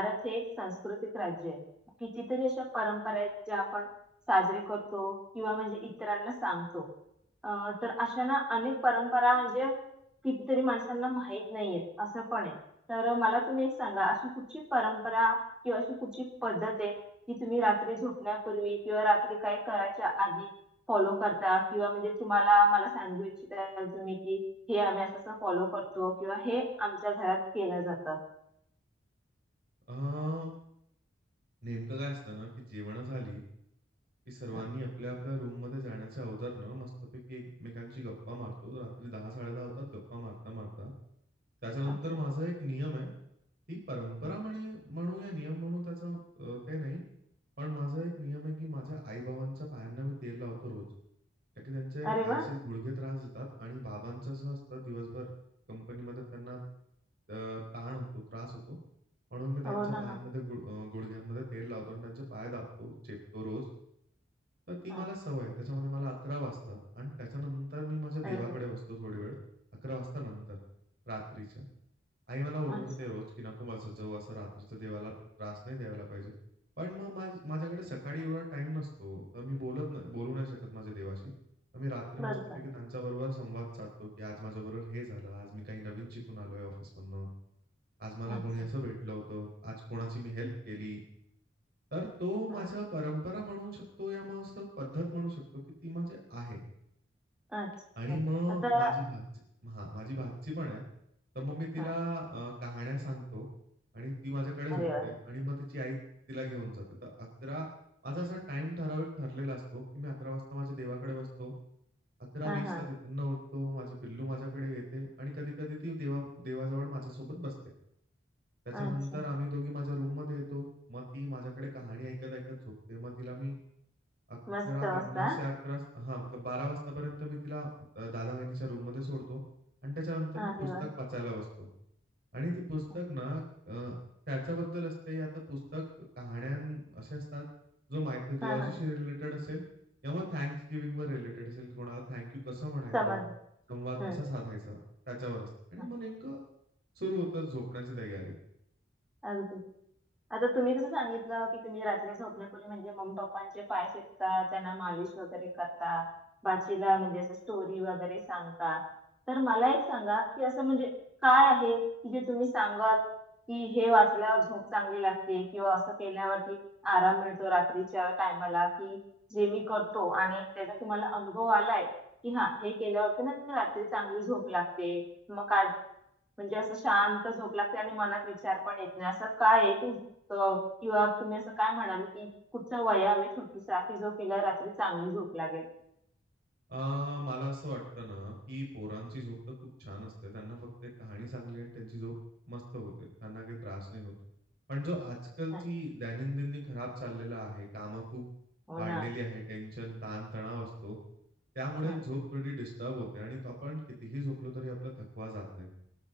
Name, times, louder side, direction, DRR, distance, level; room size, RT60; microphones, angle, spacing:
voice 1, 0.0-1.6 2.0-3.9 4.3-6.9 7.4-9.7 10.2-12.5 12.9-14.2 14.7-15.4 15.6-16.9 17.3-20.5 20.9-24.4 24.7-28.2 34.5-34.6 41.9-42.0 52.0-52.4 59.6-60.2 64.9-65.0 68.2-68.4 72.7-72.8 82.2-82.6 88.3-88.4 97.5-97.7 98.6-98.9 101.8-101.9 104.7-105.0 112.4-112.8 118.7-119.2 124.5-125.4 130.4-130.9 138.4-138.7 142.9-143.2 144.0-144.2 149.2-149.6 150.3-153.9 154.2-156.0 156.4-158.8 159.3-160.9 161.2-163.0 163.5-166.6 166.8-169.0 169.3-171.9 172.2-175.0 175.3-175.7 176.4-180.0 180.3-182.3 182.5-185.6 198.7-199.1 201.8-202.0, equal, 5° right, -2 dB, 3.7 m, -30 dB
voice 2, 29.9-30.5 31.6-33.4 34.3-40.9 41.6-43.1 43.7-47.0 47.6-50.8 51.6-55.2 55.7-56.6 57.3-58.8 59.3-63.6 64.7-69.4 69.8-70.6 71.1-71.7 72.3-75.1 75.4-76.3 76.8-81.3 81.7-87.3 88.0-91.0 91.9-96.6 98.0-99.2 99.6-100.8 101.3-103.5 103.9-106.0 106.3-107.7 108.0-111.5 112.3-117.5 118.6-123.5 124.3-124.4 124.6-129.4 129.8-131.7 132.3-133.9 134.3-135.8 136.2-137.5 137.9-139.6 140.0-143.2 143.7-144.8 145.1-146.4 147.0-148.4 186.7-192.1 192.5-192.9 193.2-194.1 194.7-198.3 198.8-201.0 201.5-205.7, equal, 55° right, 0 dB, 4.6 m, -38 dB
24.5 x 12.5 x 4.0 m, 0.73 s
head